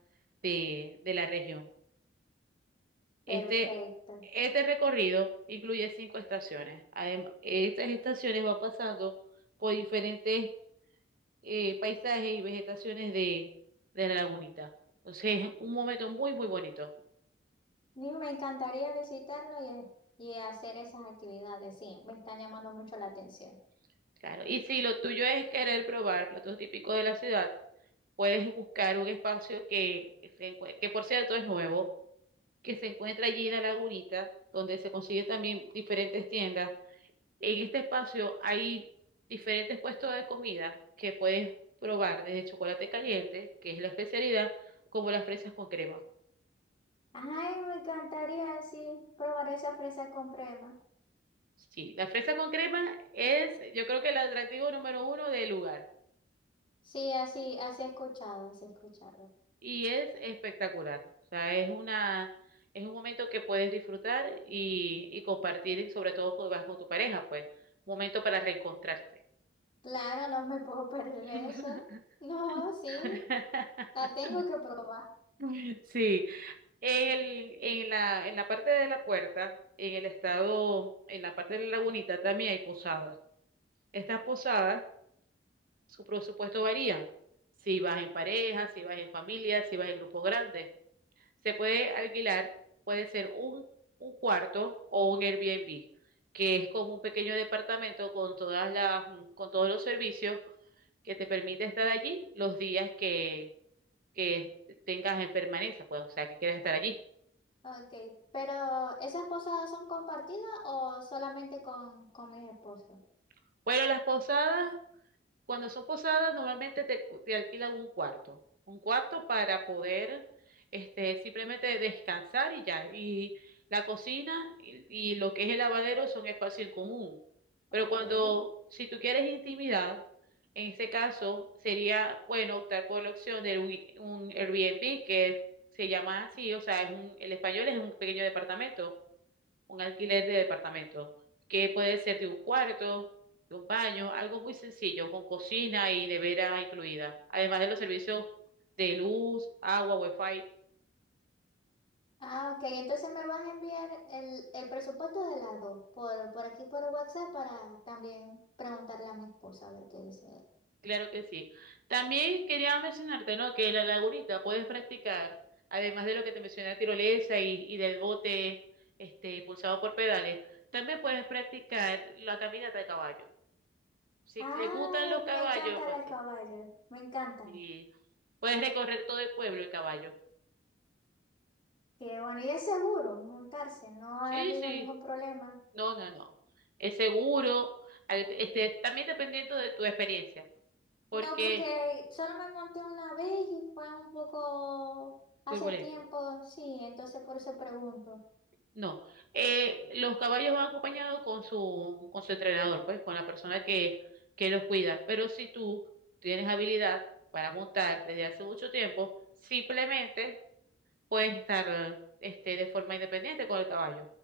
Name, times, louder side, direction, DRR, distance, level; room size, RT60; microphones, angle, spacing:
voice 1, 0.4-1.6 3.3-3.7 4.2-9.1 9.6-10.5 11.4-13.5 13.9-14.7 15.0-16.9 24.2-27.5 28.2-30.0 30.4-31.9 32.6-34.3 34.5-36.7 37.4-38.8 39.3-41.5 41.8-44.5 44.9-46.0 51.8-55.8 59.6-61.0 61.3-62.3 62.7-67.4 67.9-69.0 71.3-72.0 72.9-73.7 75.4-76.5 76.8-79.5 79.8-83.1 83.9-84.8 86.1-87.0 87.7-90.7 91.4-92.5 92.9-93.6 94.0-95.8 96.3-100.4 101.1-103.5 104.2-104.5 104.9-106.9 113.7-114.8 115.5-118.4 118.7-120.2 120.7-123.3 123.7-127.2 127.7-130.0 130.5-135.4 135.8-138.9 139.7-141.1 141.5-143.1 143.5-148.3 148.8-150.4 160.8-165.3 165.7-168.5 169.0-170.4 170.7-173.1 174.6-175.8 177.5-177.8 178.4-180.1 184.3-184.8 185.7-186.2 186.8-190.2 191.1-191.6 195.5-195.8 198.8-203.9 204.4-205.8 206.2-207.0 207.3-209.1 209.4-210.3 211.1-214.0, right 3 dB, 55° right, 7 dB, 1.6 m, -33 dB
voice 2, 3.3-4.2 18.0-19.9 20.2-23.6 47.1-50.8 56.8-59.3 69.8-71.8 72.2-73.2 73.9-75.1 107.6-113.0 127.8-128.3 152.2-160.4 174.4-177.6 182.0-185.6 191.1-195.1 195.5-198.2, left 2 dB, 30° left, 0 dB, 4.6 m, -39 dB
11.5 x 8.3 x 9.0 m, 0.68 s
head